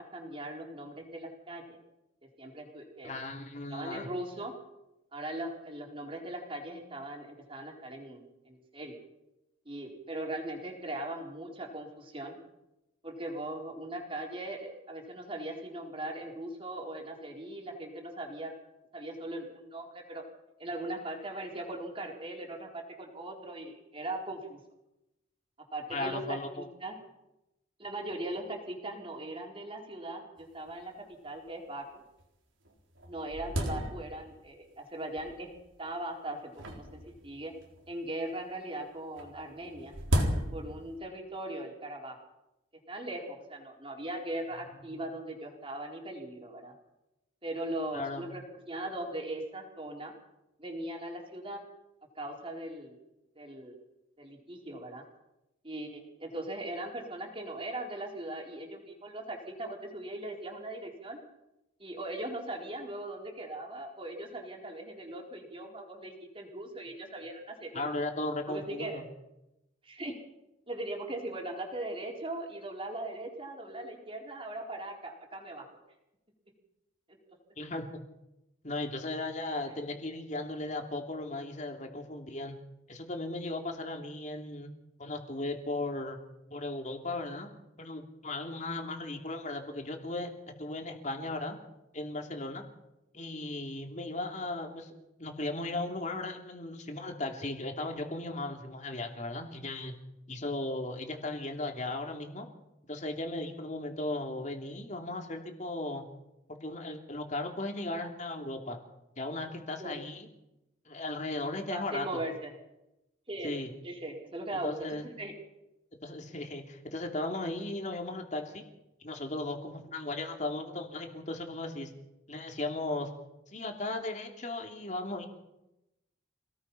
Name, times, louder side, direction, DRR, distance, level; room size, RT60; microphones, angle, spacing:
voice 1, 0.0-1.8 2.4-3.1 3.7-4.5 5.1-9.0 9.7-12.4 13.0-18.5 18.9-20.2 20.6-24.6 25.7-27.0 27.8-32.0 33.0-35.5 35.8-37.5 37.9-39.9 40.5-42.2 42.9-46.7 47.4-50.1 50.6-51.6 52.2-53.0 53.4-53.8 54.2-55.0 55.6-61.2 61.8-67.9 68.5-69.0 69.8-70.2 70.7-75.7 77.1-77.2 79.4-79.7 109.8-110.0 111.7-112.5 113.3-113.5 113.8-114.7 115.2-115.3, right 1 dB, 30° right, 1 dB, 4.4 m, -39 dB
voice 2, 3.0-4.1 25.9-26.7 44.9-45.0 47.9-48.3 67.7-69.0 77.6-77.9 78.6-82.6 82.9-84.7 85.0-86.2 86.5-87.5 87.8-90.3 90.6-91.6 91.9-92.6 93.1-94.9 95.2-99.9 100.3-102.5 102.9-106.0 106.5-108.8 109.2-110.3 110.9-112.1 113.4-113.7 114.6-115.0 116.0-118.6 119.0-121.9 122.3-123.1 123.5-125.3, left 2 dB, 40° left, 3 dB, 2.9 m, -36 dB
sound 1, 30.4-30.5 30.7-30.8 31.5-31.6 32.2-32.3 32.7-34.4 35.2-35.6 36.5-37.9 39.1-41.0, equal, 90° right, 4.3 m, -34 dB
27.0 x 18.5 x 5.7 m, 0.93 s
head